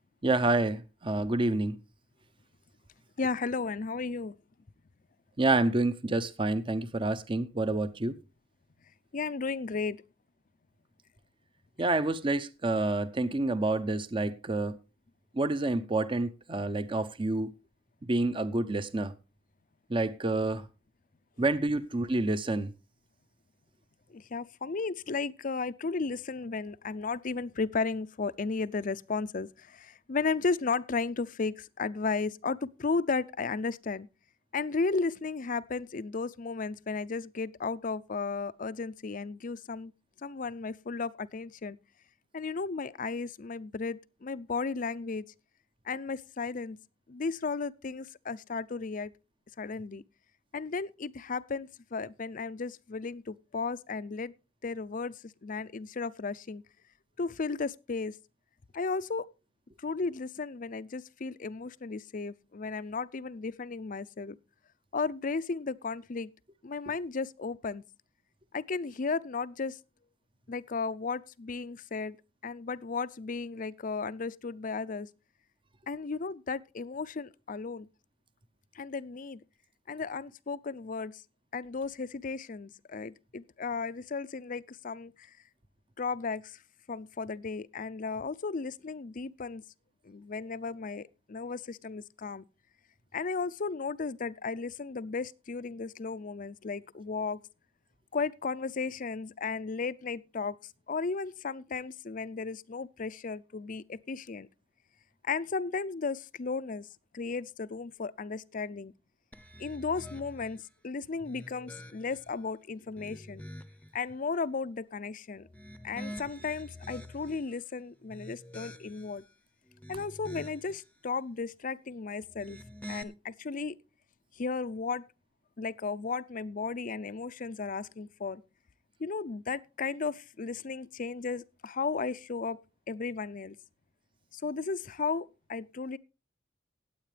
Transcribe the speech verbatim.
Yeah, hi. Uh, good evening. Yeah, hello, and how are you? Yeah, I'm doing just fine. Thank you for asking. What about you? Yeah, I'm doing great. Yeah, I was like uh, thinking about this, like, uh, what is the important uh, like of you being a good listener? Like, uh, when do you truly listen? Yeah, for me, it's like uh, I truly listen when I'm not even preparing for any other responses, when I'm just not trying to fix, advise, or to prove that I understand. And real listening happens in those moments when I just get out of uh, urgency and give some someone my full of attention. And you know, my eyes, my breath, my body language, and my silence, these are all the things uh, start to react suddenly. And then it happens wh- when I'm just willing to pause and let their words land instead of rushing to fill the space. I also truly listen when I just feel emotionally safe, when I'm not even defending myself or bracing the conflict. My mind just opens. I can hear not just like uh, what's being said and but what's being like uh, understood by others, and you know that emotion alone and the need and the unspoken words and those hesitations, uh, it, it uh, results in like some drawbacks from for the day. And uh, also listening deepens whenever my nervous system is calm. And I also notice that I listen the best during the slow moments like walks, quiet conversations, and late night talks, or even sometimes when there is no pressure to be efficient. And sometimes the slowness creates the room for understanding. In those moments, listening becomes less about information and more about the connection. And sometimes I truly listen when I just turn inward. And also when I just stop distracting myself and actually hear what like uh, what my body and emotions are asking for. You know, that kind of listening changes how I show up everyone else. So this is how I truly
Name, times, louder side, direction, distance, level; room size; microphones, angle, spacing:
voice 1, 0.2-1.8 5.4-8.2 11.8-14.8 15.3-17.5 18.0-19.1 19.9-20.6 21.4-22.7, right 2 dB, 25° right, 0.7 m, -28 dB
voice 2, 3.2-4.4 9.1-10.0 24.1-34.1 34.5-39.9 40.2-41.8 42.3-45.2 45.8-46.8 47.1-49.1 49.6-50.0 50.5-54.3 54.6-56.6 57.2-58.2 58.7-59.3 59.8-64.4 64.9-66.3 66.6-67.8 68.5-69.8 70.5-72.2 72.4-75.1 75.9-77.9 78.7-79.4 79.9-81.2 81.5-85.3 86.0-86.6 86.9-89.6 90.0-92.4 93.1-97.4 98.1-100.6 100.9-104.5 105.2-106.9 107.1-108.9 109.6-113.4 113.9-115.5 115.8-119.2 119.9-122.6 122.9-123.8 124.4-125.0 125.6-128.4 129.0-132.6 132.9-133.5 134.3-136.0, left 4 dB, 45° left, 0.5 m, -34 dB
sound 1, 109.3-110.6 111.2-112.3 112.8-113.9 115.4-117.5 118.0-119.2 119.7-120.8 122.2-123.0, equal, 5° left, 0.7 m, -46 dB
18.5 x 8.3 x 3.3 m
head